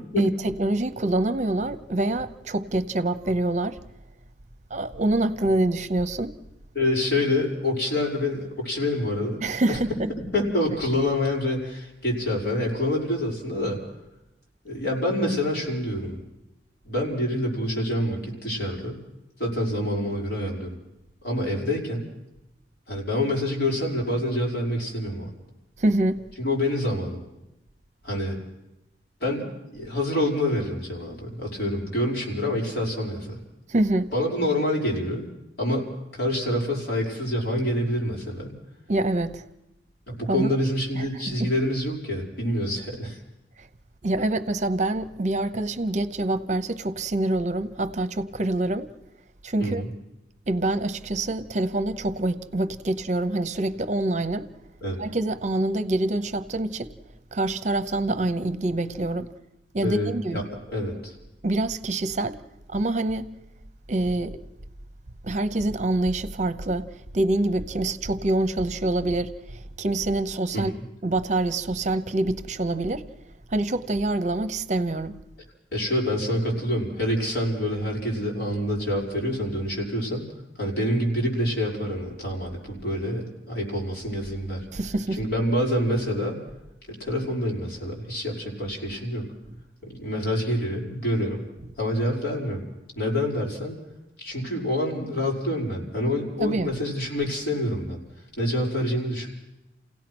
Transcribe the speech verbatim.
e, teknolojiyi kullanamıyorlar veya çok geç cevap veriyorlar. A- Onun hakkında ne düşünüyorsun? Ee, şöyle, o kişiler ben, o kişi benim bu arada. O kullanamayan ve geç cevap veren. Ya kullanabiliyoruz aslında da. Ya ben mesela şunu diyorum. Ben biriyle buluşacağım vakit dışarıda. Zaten zamanımı ona göre ayarlıyorum. Ama evdeyken hani ben o mesajı görsem bile bazen cevap vermek istemiyorum o an. Çünkü o benim zamanım. Hani ben hazır olduğunda veririm cevabı. Atıyorum görmüşümdür ama iki saat sonra yazarım. Bana bu normal geliyor. Ama karşı tarafa saygısızca falan gelebilir mesela. Ya evet. Ya bu Bana konuda bizim şimdi çizgilerimiz yok ya. Bilmiyoruz yani. Ya evet, mesela ben bir arkadaşım geç cevap verse çok sinir olurum. Hatta çok kırılırım. Hı Çünkü hı. e, ben açıkçası telefonda çok vak- vakit geçiriyorum. Hani sürekli online'ım. Evet. Herkese anında geri dönüş yaptığım için karşı taraftan da aynı ilgiyi bekliyorum. Ya Ee, dediğim gibi ya evet. biraz kişisel ama hani e, herkesin anlayışı farklı. Dediğin gibi kimisi çok yoğun çalışıyor olabilir. Kimisinin Hı sosyal hı. bataryası, sosyal pili bitmiş olabilir. Hani çok da yargılamak istemiyorum. E şöyle ben sana katılıyorum. Hele ki sen böyle herkese anında cevap veriyorsan, dönüş yapıyorsan hani benim gibi biri bile şey yapar hani tamam hadi bu böyle ayıp olmasın yazayım der. Çünkü ben bazen mesela e, telefondayım mesela hiç yapacak başka işim yok. Mesaj geliyor, görüyorum ama cevap vermiyorum. Neden dersen çünkü o an rahatlıyorum ben. Hani o, o Tabii. mesajı düşünmek istemiyorum ben. Ne cevap vereceğimi düşün.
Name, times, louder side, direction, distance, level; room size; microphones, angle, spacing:
voice 1, 0.2-3.8 4.7-6.4 9.4-9.9 25.8-26.2 33.7-34.1 38.9-39.4 40.3-40.5 40.9-41.1 41.4-41.5 43.6-43.7 44.0-48.9 49.4-49.8 50.5-54.5 55.0-56.9 57.3-59.3 59.7-60.4 61.4-62.4 62.7-63.3 63.9-64.4 65.2-66.9 67.1-70.7 71.0-73.1 73.5-75.2 84.7-85.2 96.4-96.7, right 2 dB, 40° right, 0.8 m, -26 dB
voice 2, 6.7-9.4 9.7-9.8 10.3-13.8 14.6-16.2 16.8-19.0 19.4-20.7 21.2-22.1 22.9-25.3 26.4-27.2 28.0-28.4 29.2-33.4 34.1-35.3 35.6-38.6 40.1-43.2 49.6-49.9 54.8-55.0 59.8-60.4 60.7-61.1 70.5-70.9 75.7-80.3 80.6-84.6 85.2-86.4 86.9-89.3 89.8-91.4 91.8-92.6 92.9-93.8 94.2-98.0 98.4-99.3, left 1 dB, 65° left, 5.6 m, -27 dB
29.0 x 17.0 x 6.2 m
head